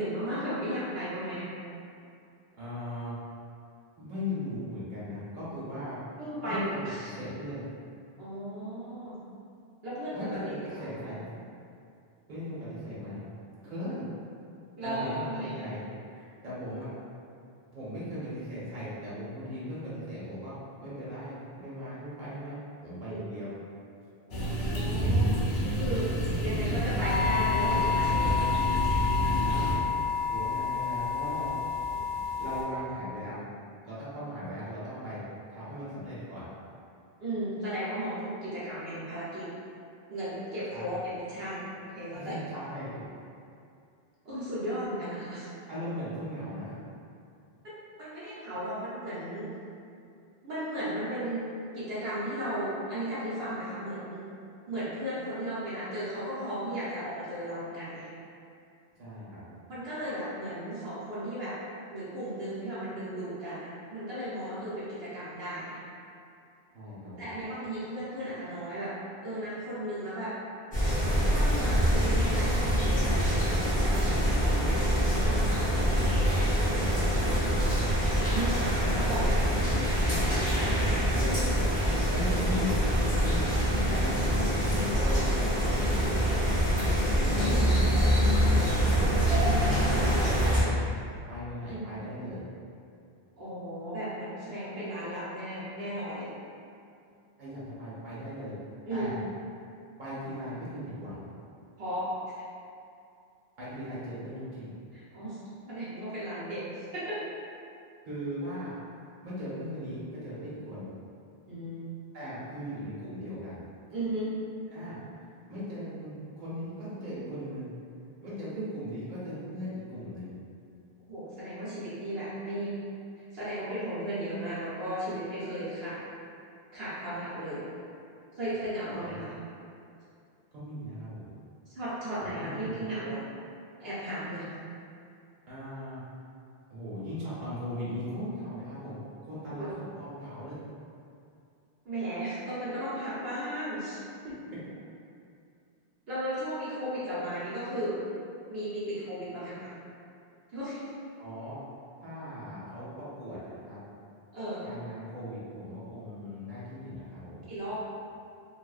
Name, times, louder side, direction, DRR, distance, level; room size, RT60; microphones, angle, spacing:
voice 1, 0.0-1.5 6.2-7.1 8.2-9.2 9.8-10.4 10.7-11.1 14.8-15.5 23.1-23.2 24.3-26.1 26.4-28.5 37.2-39.5 40.1-42.3 44.2-45.5 48.0-49.5 50.4-51.5 51.7-54.2 54.7-58.1 59.7-61.6 61.9-65.8 67.2-68.9 69.2-70.3 71.3-74.8 75.2-76.6 78.3-78.7 78.9-79.5 81.1-81.5 87.4-87.6 88.7-89.6 91.7-91.8 93.4-96.3 98.9-99.1 101.8-102.1 102.4-102.5 104.9-105.4 105.7-107.1 111.5-111.9 113.9-114.3 121.1-122.8 123.3-126.0 126.7-127.7 128.3-129.3 131.7-133.2 133.8-134.5 139.5-139.7 141.8-144.0 144.2-144.3 146.1-148.0 148.5-149.7 150.5-150.8 154.3-154.6 157.5-157.8, right 1 dB, 75° right, -11 dB, 0.9 m, -35 dB
voice 2, 2.5-3.2 4.0-6.0 6.4-7.6 10.1-11.2 12.3-13.3 13.6-14.1 14.8-15.8 16.1-16.9 17.7-20.5 20.8-22.6 22.8-23.5 29.4-29.9 30.3-31.6 32.4-33.4 33.8-35.2 35.5-36.5 40.7-40.9 42.1-43.0 45.7-46.7 59.0-59.6 66.7-67.3 79.5-79.8 80.0-81.3 82.1-83.5 83.9-84.4 84.9-85.8 86.3-86.9 87.2-87.9 88.4-89.1 89.8-90.7 91.3-92.4 97.4-98.5 98.9-99.2 100.0-101.3 103.6-104.7 108.0-108.7 109.2-110.9 112.1-113.6 114.7-117.7 118.2-120.3 129.0-129.2 130.5-131.4 132.4-132.7 135.5-136.0 136.7-140.6 144.5-144.6 151.2-151.6 152.0-153.8 154.6-157.4, equal, 55° right, -10 dB, 1.0 m, -38 dB
sound 1, 24.3-29.8, right 1 dB, 80° left, 0.8 m, -28 dB
sound 2, 27.0-32.6, left 6 dB, 35° left, 0.8 m, -29 dB
sound 3, 70.7-90.6, equal, 10° left, 0.8 m, -25 dB
3.0 x 2.1 x 2.3 m, 2.5 s
omnidirectional pair, 1.0 m